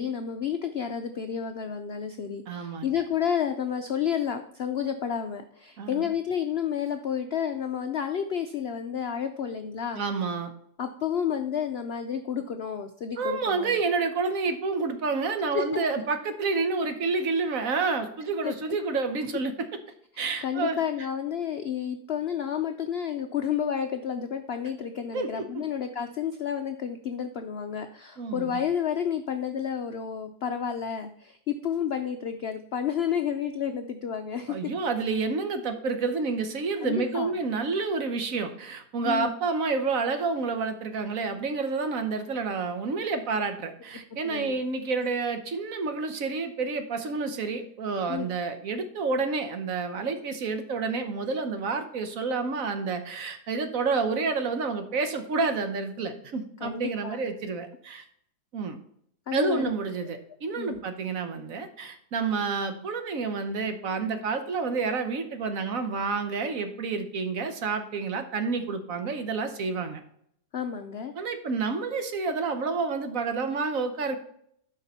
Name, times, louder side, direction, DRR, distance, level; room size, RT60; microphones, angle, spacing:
voice 1, 0.0-10.0 10.8-13.8 15.5-15.8 18.4-18.6 20.1-34.6 36.8-37.4 39.0-39.3 44.2-44.5 48.1-48.3 56.6-57.2 59.3-59.7 60.6-60.8 70.5-71.1, left 8 dB, 75° left, 7 dB, 0.5 m, -30 dB
voice 2, 2.5-2.9 5.8-6.1 9.9-10.5 13.2-19.7 20.2-20.8 25.1-25.6 28.2-28.6 34.5-58.0 58.5-58.8 59.3-70.0 71.1-74.2, right 4 dB, 55° right, 8 dB, 1.2 m, -29 dB
12.0 x 5.2 x 4.1 m, 0.69 s
omnidirectional pair, 1.8 m